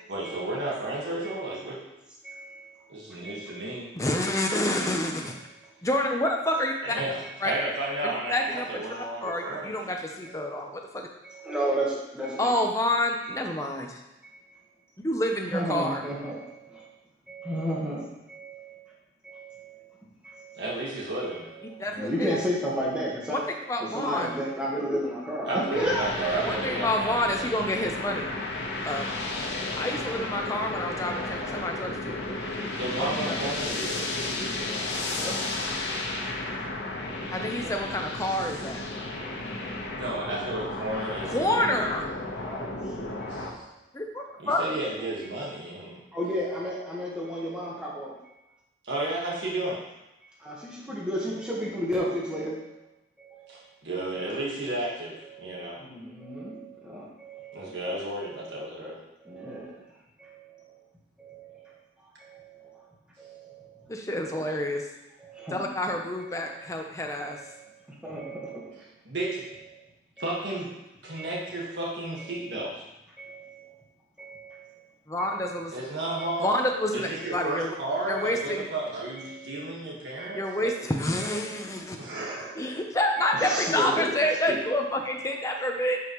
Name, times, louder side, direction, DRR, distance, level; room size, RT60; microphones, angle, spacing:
voice 1, 0.1-1.8 2.9-4.1 6.8-9.8 20.6-21.5 24.1-24.2 25.5-27.5 32.8-34.3 36.1-36.3 39.9-41.6 43.2-43.6 44.4-46.0 48.8-49.8 53.5-55.8 57.5-59.0 69.0-69.4 70.2-70.7 71.0-72.8 75.7-76.5 76.9-80.9 82.0-82.5, right 2 dB, 85° right, -4 dB, 1.7 m, -33 dB
voice 2, 2.2-2.6 3.2-3.5 9.2-9.3 11.2-12.5 15.5-16.8 17.3-18.7 19.2-19.7 20.2-20.6 21.9-23.4 23.9-26.1 33.3-33.4 35.2-35.3 37.4-37.7 42.4-42.7 43.0-43.1 44.5-44.7 46.1-48.1 50.4-52.5 55.8-57.5 59.2-59.7 60.2-60.3 61.2-61.5 63.2-63.5 65.2-65.6 67.2-67.4 68.0-68.7 71.2-71.3 73.2-73.5 74.2-74.6 79.3-79.4 80.2-80.4 83.3-84.2 84.5-84.6, equal, 5° right, -6 dB, 1.4 m, -32 dB
voice 3, 4.0-5.3 5.8-7.0 7.4-7.5 8.0-8.8 9.2-11.1 12.4-14.0 15.0-16.0 21.8-22.4 23.3-23.4 23.7-24.4 26.4-28.3 28.8-29.1 29.8-32.2 33.0-33.3 37.3-38.8 41.3-42.1 43.9-44.6 63.9-64.8 65.5-67.4 75.1-75.7 76.4-77.7 78.1-78.7 80.3-82.0 82.6-86.0, left 1 dB, 15° left, 2 dB, 0.8 m, -28 dB
sound 1, 25.7-43.5, left 2 dB, 85° left, 1.2 m, -33 dB
10.5 x 5.4 x 3.1 m, 0.95 s
head